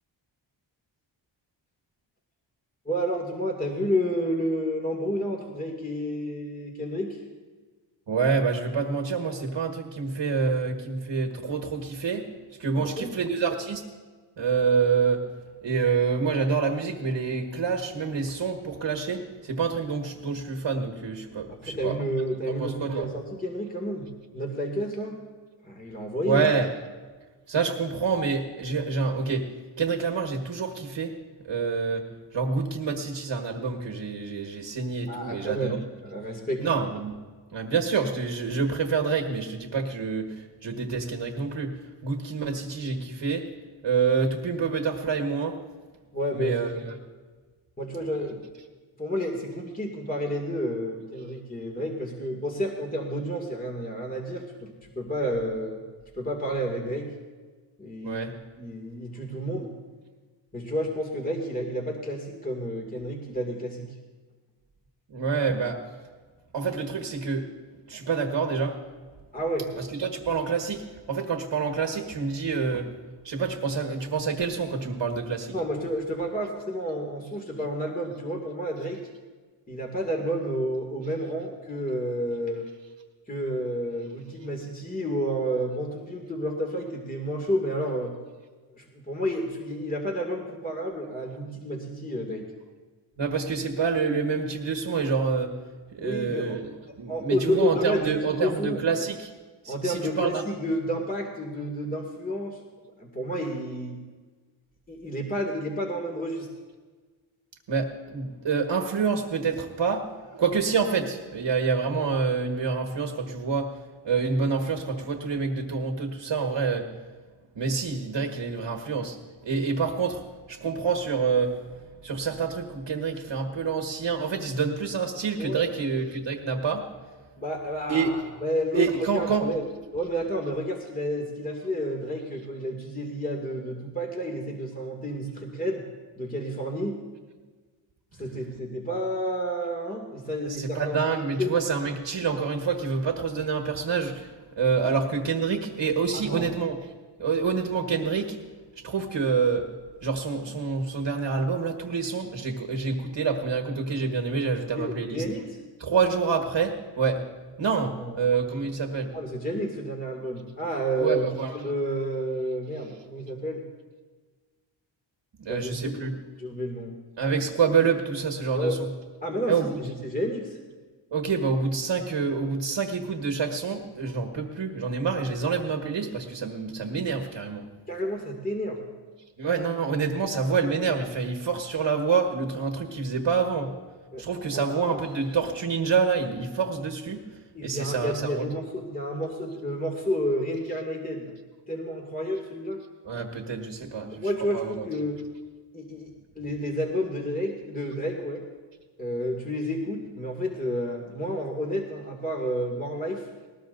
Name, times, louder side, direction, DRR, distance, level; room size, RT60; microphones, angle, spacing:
voice 1, 2.9-7.2 12.7-13.1 21.5-24.1 24.3-25.2 25.6-26.5 35.1-36.6 46.1-46.6 47.8-48.3 49.0-55.8 56.2-57.1 57.8-58.2 58.6-59.7 60.5-63.9 69.3-69.7 75.5-79.0 79.7-82.7 83.3-88.1 88.8-92.5 96.0-96.6 97.1-98.1 98.4-98.8 99.7-102.6 103.0-104.0 104.9-106.5 125.4-125.7 127.4-128.9 129.1-129.6 129.9-135.8 136.2-137.0 138.2-141.6 146.1-146.5 154.7-155.6 158.0-158.3 159.1-161.2 161.5-163.6 165.5-166.1 166.4-166.9 168.5-168.8 169.2-170.6 177.9-178.9 184.1-184.2 184.5-185.0 187.5-191.3 191.7-192.8 194.1-195.2 195.7-196.1 196.4-198.4 199.0-203.3, equal, 15° left, 0 dB, 2.3 m, -30 dB
voice 2, 8.1-12.3 12.6-13.8 14.4-15.2 15.6-22.0 22.5-23.1 26.2-26.7 27.5-29.5 29.8-31.1 31.4-32.0 32.3-35.8 36.6-37.2 37.5-43.5 43.8-45.6 46.3-46.9 48.0-48.1 58.0-58.3 65.1-65.8 66.5-67.5 67.9-68.8 69.8-72.9 73.2-75.5 93.2-95.5 95.9-96.7 97.0-99.3 99.6-100.4 107.7-113.8 114.0-116.9 117.5-119.2 119.4-121.6 122.0-126.9 127.9-128.3 128.7-129.6 140.4-144.3 144.6-146.8 147.2-148.4 148.8-149.7 150.0-155.2 155.8-157.2 157.6-159.1 161.0-161.5 165.4-166.1 167.2-168.9 169.5-169.9 171.1-177.7 179.4-183.8 184.2-187.2 187.6-188.5 193.0-194.9, right 5 dB, 60° right, 2 dB, 1.6 m, -27 dB
19.5 x 19.5 x 2.6 m, 1.4 s
cardioid pair, 90°, 48 cm